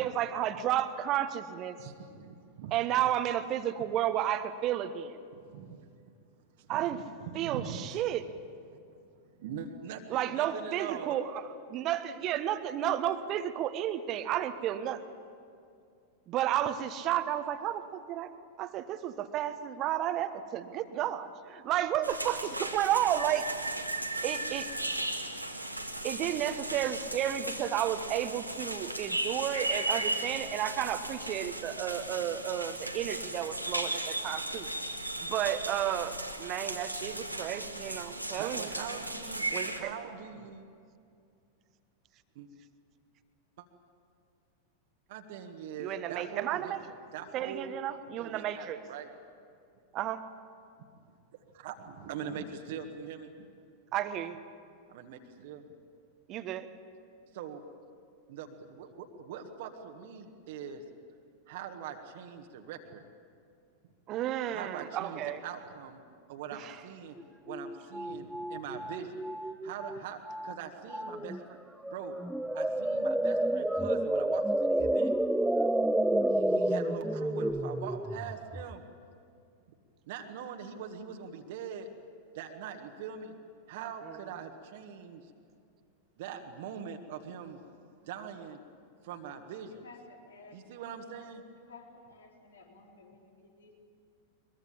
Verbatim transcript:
It was like I dropped consciousness, and now I'm in a physical world where I can feel again. I didn't feel shit. Nothing, like no nothing physical, nothing. Yeah, nothing. No, no physical anything. I didn't feel nothing. But I was just shocked. I was like, how the fuck did I? I said, this was the fastest ride I've ever took. Good gosh. Like, what the fuck is going on? Like, it it it didn't necessarily scare me because I was able to endure it and understand it, and I kind of appreciated the uh, uh, uh, the energy that was flowing at that time too. But uh, man, that shit was crazy. You know, I'm telling you. When you My thing is, you in the matrix. Am I in the matrix? Say it again, you know? You in the matrix. Right? Uh-huh. I'm in the matrix still. Can you hear me? I can hear you. I'm in the matrix still. You good. So, the, what, what, what fucks with me is how do I change the record? Mm, how do I change okay. the outcome of what I'm seeing, what I'm seeing in my vision? How do, how, because I seen my best friend. Bro, I seen my best friend cousin when I walked into the event. He, he had a little crew with him, so I walked past him, not knowing that he wasn't he was gonna be dead that night. You feel me? How could I have changed that moment of him dying from my visions? You see what I'm saying?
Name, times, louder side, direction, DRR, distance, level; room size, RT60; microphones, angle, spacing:
voice 1, 0.0-1.8 2.7-5.2 6.7-7.0 7.3-8.2 10.1-11.2 11.7-15.0 16.3-23.5 24.2-24.7 26.0-34.7 35.3-36.1 36.4-38.7 39.5-39.9 45.8-46.8 47.3-48.8 49.9-50.2 53.9-54.4 56.3-56.7 64.1-65.4 66.6-66.7, right 11 dB, 35° right, 11 dB, 1.3 m, -32 dB
voice 2, 1.8-2.8 5.3-6.2 6.6-8.0 8.7-11.2 38.4-39.5 39.7-40.7 42.4-42.5 43.6-43.7 45.1-47.8 48.1-49.1 51.0-51.1 51.3-53.5 54.9-55.7 57.3-57.6 58.3-60.8 61.5-63.0 64.5-66.0 66.3-71.6 71.9-72.2 72.5-75.1 76.3-78.8 80.1-81.9 82.3-83.4 83.7-85.3 86.2-87.7 88.0-88.6 89.0-89.9 90.5-91.4, right 7 dB, 50° right, 4 dB, 1.7 m, -43 dB
sound 1, 22.0-39.8, right 1 dB, 90° right, 1.8 m, -36 dB
sound 2, 67.2-67.3 67.5-70.0 70.3-70.6 70.9-71.4 71.8-78.7, right 1 dB, 5° right, 0.6 m, -30 dB
voice 3, 89.8-90.6 91.6-93.8, left 3 dB, 70° left, 1 dB, 3.6 m, -54 dB
22.5 x 22.5 x 8.8 m, 2.4 s
figure-of-eight pair, 90°, 0 cm